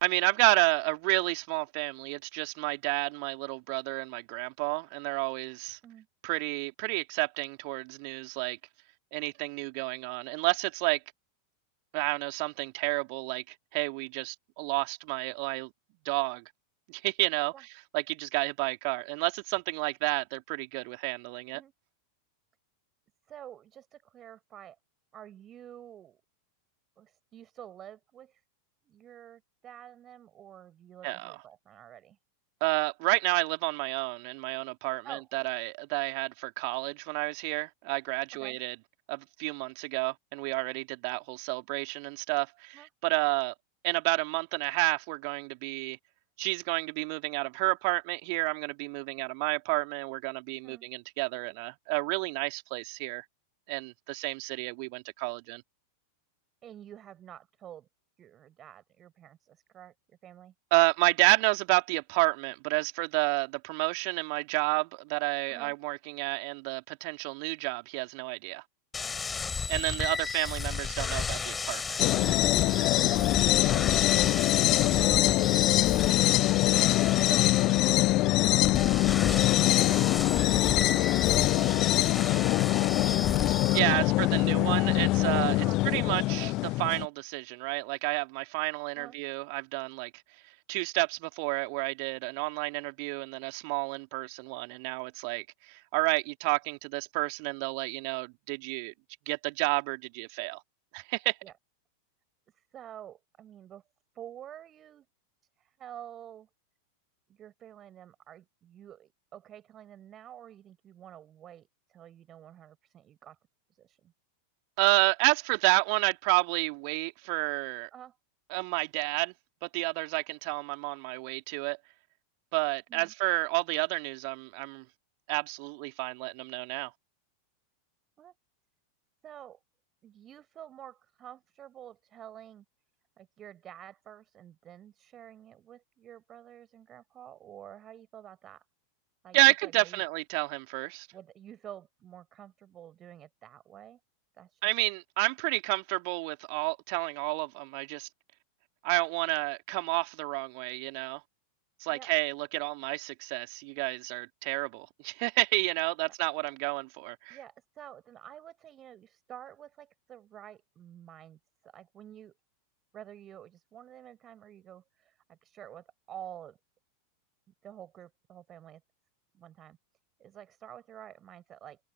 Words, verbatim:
I mean, I've got a, a really small family. It's just my dad, my little brother, and my grandpa, and they're always Mm. pretty pretty accepting towards news, like anything new going on, unless it's like I don't know something terrible, like hey, we just lost my my dog, you know, Yeah. like he just got hit by a car. Unless it's something like that, they're pretty good with handling it. Mhm. So, just to clarify, are you do you still live with your dad and them, or do you live with your Yeah. boyfriend already? Uh, right now I live on my own in my own Oh, apartment that I that I had for college when I was here. I okay. graduated a few months ago and we already did that whole celebration and stuff. Huh? But uh in about a month and a half we're going to be she's going to be moving out of her apartment here. I'm going to be moving out of my apartment. We're going to be Mm. moving in together in a a really nice place here in the same city we went to college in. And you have not told your dad, your parents this, correct? Your family? Uh, my dad knows about the apartment, but as for the the promotion in my job that I Mm. I'm working at and the potential new job, he has no idea. And then the other family members don't know about the apartment. Yeah, as for the new one, it's uh it's pretty much the final decision, right? Like I have my final Uh, interview. I've done like two steps before it where I did an online interview and then a small in-person one, and now it's like, all right, you talking to this person and they'll let you know, did you get the job or did you fail? yeah. So, I mean, before you tell your family and them, are you okay telling them now, or you think you want to wait till you know one hundred percent you got the position? Uh, as for that one, I'd probably wait for Uh, uh, my dad, but the others I can tell him I'm on my way to it. But as mm, for all the other news, I'm I'm absolutely fine letting them know now. okay. So, do you feel more comfortable telling like your dad first and then sharing it with your brothers and grandpa, or how do you feel about that? Like, Yeah, do I you feel could like maybe definitely tell him first. would you feel more comfortable doing it that way? That's I just mean, I'm pretty comfortable with all telling all of them. I just I don't want to come off the wrong way, you know. It's like, yeah, hey, look at all my success. You guys are terrible. you know, yeah, that's not what I'm going for. yeah. So then I would say, you know, you start with like the right mindset. Like when you, whether you just one of them at a time or you go like share it with all of the whole group, the whole family at one time, is like start with the right mindset. Like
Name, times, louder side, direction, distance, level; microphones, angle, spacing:
voice 1, 0.0-5.8 6.2-8.6 9.1-11.0 11.9-15.7 16.0-16.4 16.9-17.5 17.9-21.6 31.0-31.4 32.6-38.7 39.1-43.5 43.8-46.0 46.4-53.2 53.7-55.6 60.7-68.6 69.7-72.0 83.7-90.1 90.7-98.9 99.3-100.6 100.9-101.3 114.8-117.9 118.5-119.3 119.6-121.8 122.5-124.8 125.3-126.9 139.3-141.1 144.6-148.1 148.8-151.2 151.8-157.4, right 35 dB, 45° right, 3.1 m, -30 dB
voice 2, 23.3-24.8 25.1-26.2 27.0-28.4 28.8-32.2 35.0-35.3 38.3-38.6 42.7-42.9 50.6-50.9 56.6-57.9 58.2-60.5 65.5-65.8 69.9-70.2 74.6-75.4 76.6-80.2 80.4-83.2 83.9-84.6 85.6-85.8 89.0-89.2 101.4-101.5 102.5-103.8 104.1-105.1 105.6-106.5 107.3-113.4 113.7-114.1 117.9-118.2 122.9-123.1 128.2-128.4 129.2-129.6 130.0-132.6 133.2-138.7 139.2-140.1 141.1-144.0 144.3-144.6 151.9-152.1 156.1-156.2 157.3-162.3 162.9-166.6 167.6-168.8 169.3-169.8 170.2-171.8, right 11 dB, 30° right, 5.3 m, -49 dB
sound 1, 68.9-83.8, left 5 dB, 15° left, 4.9 m, -34 dB
sound 2, 72.0-87.1, left 20 dB, 40° left, 0.8 m, -24 dB
figure-of-eight pair, 90°, 0 cm